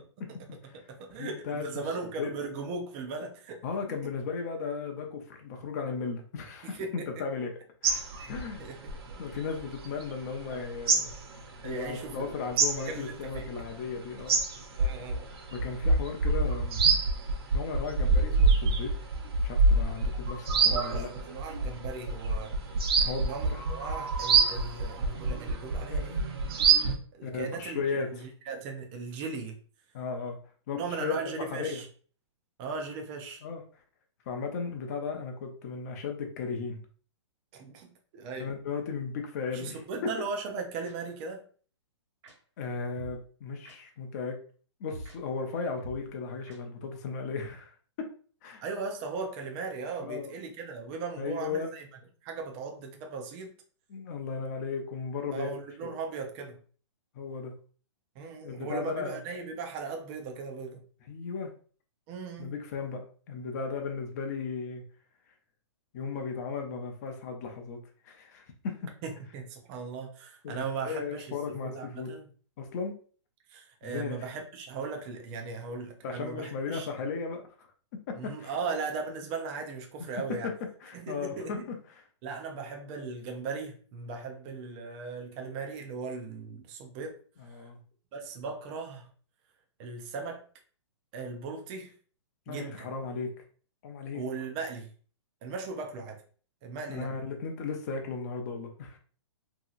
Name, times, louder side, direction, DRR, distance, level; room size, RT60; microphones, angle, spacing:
voice 1, 0.2-0.9 1.2-2.3 3.6-8.7 9.2-11.2 11.6-14.4 15.5-16.9 17.5-18.9 19.4-21.1 23.0-23.6 25.9-26.2 27.2-28.1 29.9-30.4 30.7-31.8 33.4-33.6 34.3-36.8 38.4-40.1 42.6-44.4 44.8-47.7 48.4-48.6 50.0-50.3 51.2-51.7 53.9-55.5 57.1-57.5 58.4-59.2 61.1-61.5 62.4-64.8 65.9-68.9 70.4-72.1 72.6-72.9 73.8-74.2 76.0-77.4 78.1-78.5 80.4-80.5 80.8-81.6 87.4-87.8 92.5-93.3 93.8-94.2 96.9-99.0, left 5 dB, 35° left, 3 dB, 0.5 m, -36 dB
voice 2, 0.9-4.0 6.6-7.2 8.2-8.3 8.6-8.8 9.1-9.2 11.6-13.5 14.8-15.3 17.7-17.9 20.6-22.5 23.2-26.2 27.1-29.6 30.8-31.9 32.6-33.4 37.5-38.5 39.5-41.4 48.6-51.9 52.2-53.5 55.3-56.6 58.2-60.8 62.1-62.5 69.0-72.3 73.5-76.9 78.1-80.5 80.9-81.7 82.2-87.2 87.5-87.7 88.1-89.1 89.8-90.4 91.1-91.9 92.5-92.9 94.1-94.9 95.4-96.2 96.6-97.2, right 4 dB, 20° right, 3 dB, 0.3 m, -38 dB
sound 1, 7.8-10.1 10.5-13.9 14.1-26.9, right 3 dB, 55° right, 0.6 m, -26 dB
sound 2, 40.9-41.0 42.2-42.3 43.0-43.2 43.6-43.8 44.9-45.2 45.8-46.0 46.5-46.6, right 1 dB, 75° right, 1.3 m, -42 dB
2.8 x 2.8 x 2.4 m, 0.42 s
hypercardioid pair, 155°, 15 cm